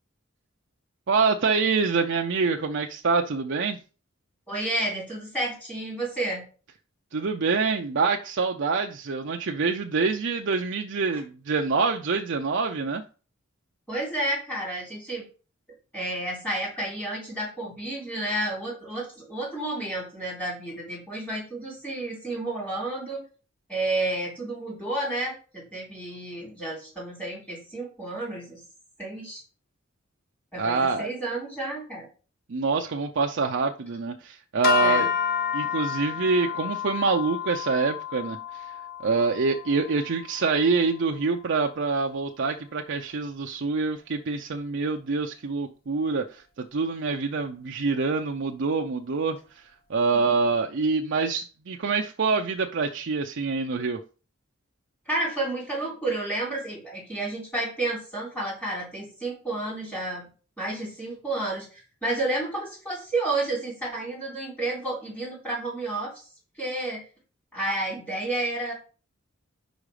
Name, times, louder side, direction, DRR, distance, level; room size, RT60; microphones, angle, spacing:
voice 1, 1.1-3.8 7.1-13.0 30.6-31.1 32.5-35.1 35.5-38.7 39.0-49.6 49.9-54.0, right 4 dB, 60° right, 3 dB, 0.5 m, -26 dB
voice 2, 4.5-6.4 13.9-15.2 15.9-23.2 23.7-28.6 29.0-29.4 30.5-32.1 34.8-35.1 55.1-60.3 60.6-66.2 66.6-67.0 67.5-68.7, right 2 dB, 10° left, -5 dB, 3.6 m, -31 dB
sound 1, 34.6-41.0, left 8 dB, 45° left, 0.6 m, -30 dB
5.1 x 4.9 x 4.9 m, 0.37 s
head